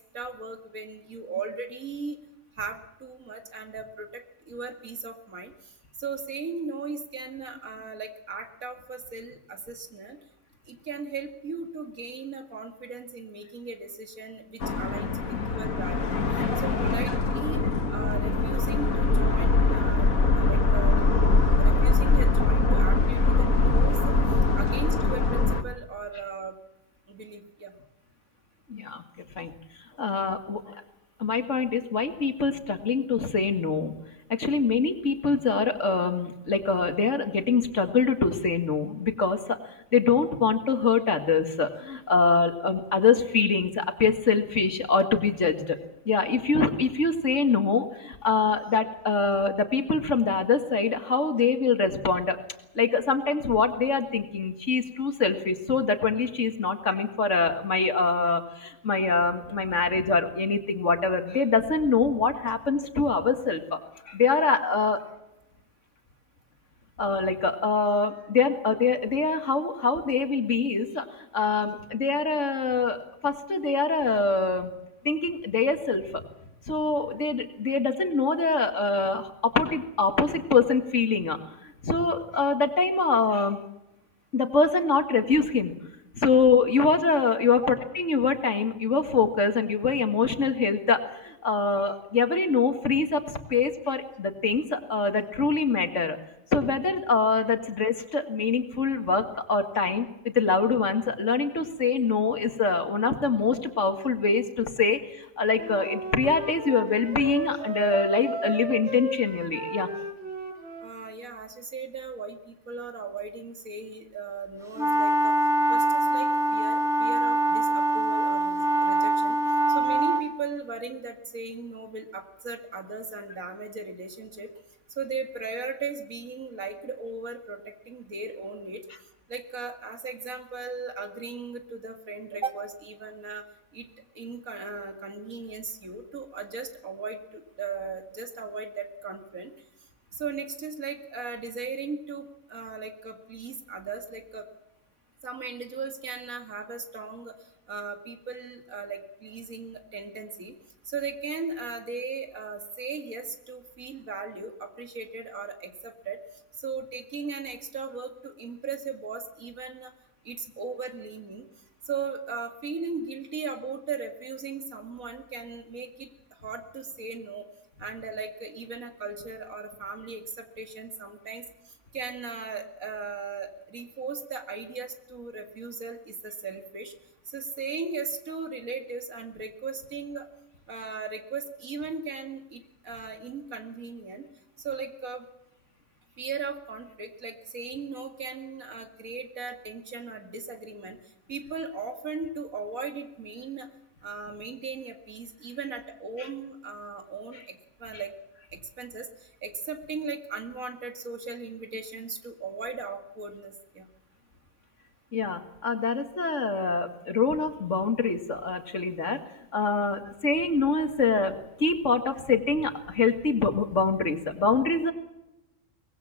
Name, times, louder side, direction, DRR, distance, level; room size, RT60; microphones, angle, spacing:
voice 1, 0.1-2.2 2.6-5.5 6.0-10.2 10.7-16.2 16.6-17.6 17.9-20.1 20.4-21.0 21.6-24.2 24.5-26.6 27.1-27.7 87.6-87.7 110.8-115.3 115.7-119.4 119.7-124.5 125.0-128.8 129.3-133.4 133.7-133.9 134.2-139.5 140.2-144.5 145.2-147.3 147.7-150.5 150.9-156.2 156.6-159.9 160.2-161.5 161.9-166.1 166.4-167.5 167.8-171.5 171.9-176.9 177.3-180.3 180.7-184.3 184.6-185.2 186.2-191.0 191.3-193.7 194.0-198.1 198.5-199.1 199.4-203.9, right 4 dB, 85° right, 6 dB, 2.6 m, -37 dB
sound 1, 14.6-25.6, left 3 dB, 90° left, 2.2 m, -22 dB
voice 2, 28.7-29.5 30.0-30.8 31.2-34.0 34.3-39.6 39.9-45.8 46.1-52.4 52.7-63.8 64.1-65.0 67.0-73.0 73.2-74.8 75.0-76.2 76.7-83.6 84.3-85.7 86.1-96.2 96.5-109.9 196.2-196.3 205.1-209.2 209.5-214.9, left 4 dB, 60° left, 7 dB, 2.1 m, -24 dB
Wind instrument woodwind instrument, 105.6-110.9, right 2 dB, 55° right, 3.9 m, -34 dB
sound 2, 114.8-120.3, right 2 dB, ahead, 3.0 m, -24 dB
23.5 x 20.0 x 7.2 m, 0.90 s
omnidirectional pair, 1.4 m